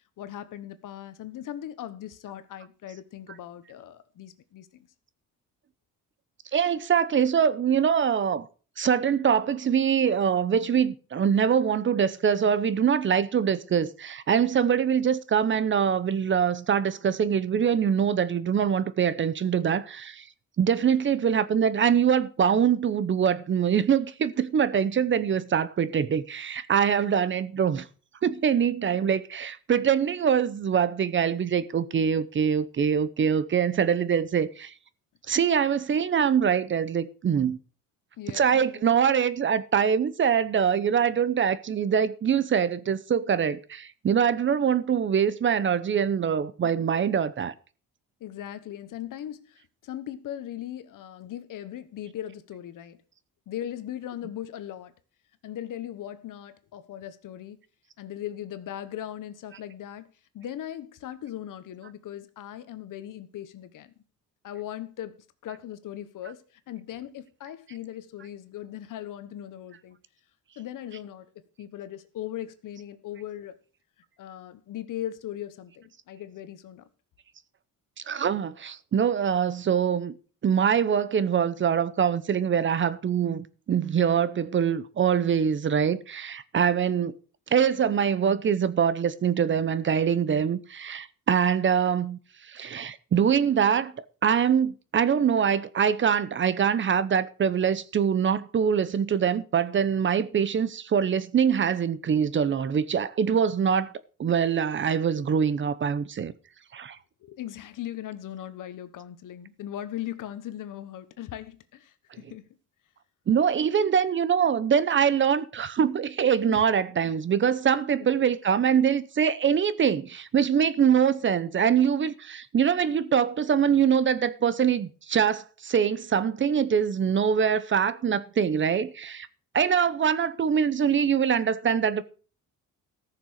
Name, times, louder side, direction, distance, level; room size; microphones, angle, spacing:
voice 1, 0.2-4.9 38.2-38.6 46.6-46.9 48.2-53.0 53.5-54.9 55.4-57.6 58.0-60.1 60.3-63.9 64.4-65.2 65.4-66.4 66.7-70.0 70.6-71.3 71.6-73.6 74.2-76.8 107.2-112.4 116.5-116.6 117.0-117.1 118.0-118.3, left 11 dB, 65° left, 1.3 m, -39 dB
voice 2, 6.5-8.5 8.8-20.3 20.6-27.9 28.2-34.7 35.3-37.6 38.3-47.5 78.1-80.1 80.4-87.1 87.5-92.2 92.5-103.9 104.2-106.3 106.7-107.0 113.3-129.3 129.5-132.0, right 7 dB, 35° right, 0.7 m, -24 dB
14.5 x 6.8 x 6.5 m
cardioid pair, 150°, 34 cm